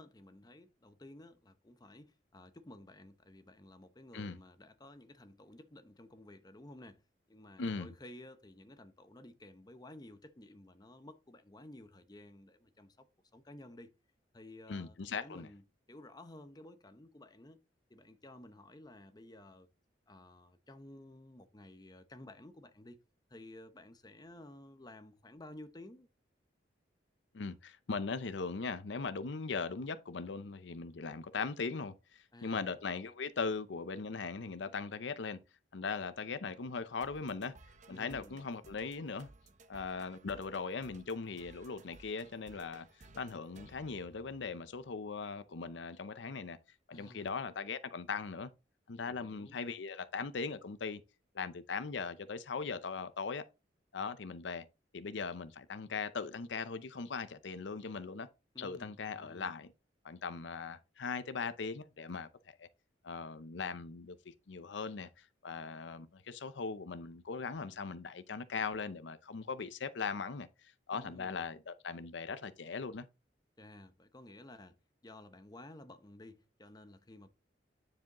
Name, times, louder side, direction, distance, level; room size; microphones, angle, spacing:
voice 1, 0.0-7.0 7.3-13.1 13.3-13.9 14.3-17.6 17.9-19.7 20.1-23.0 23.3-26.1 32.3-32.6 37.9-38.4 46.9-47.3 49.0-49.6 58.5-59.5 70.9-71.4 73.6-74.8 75.0-77.3, left 1 dB, 20° left, 0.7 m, -54 dB
voice 2, 7.6-7.9 14.7-15.5 27.3-35.4 35.7-37.5 37.9-39.3 39.7-46.6 46.9-48.5 48.9-51.0 51.3-53.4 53.9-54.6 54.9-58.3 58.6-59.7 60.0-62.7 63.0-73.1, left 4 dB, 70° left, 0.6 m, -39 dB
sound 1, 36.2-44.8, right 2 dB, 40° right, 0.9 m, -59 dB
9.5 x 4.9 x 3.0 m
head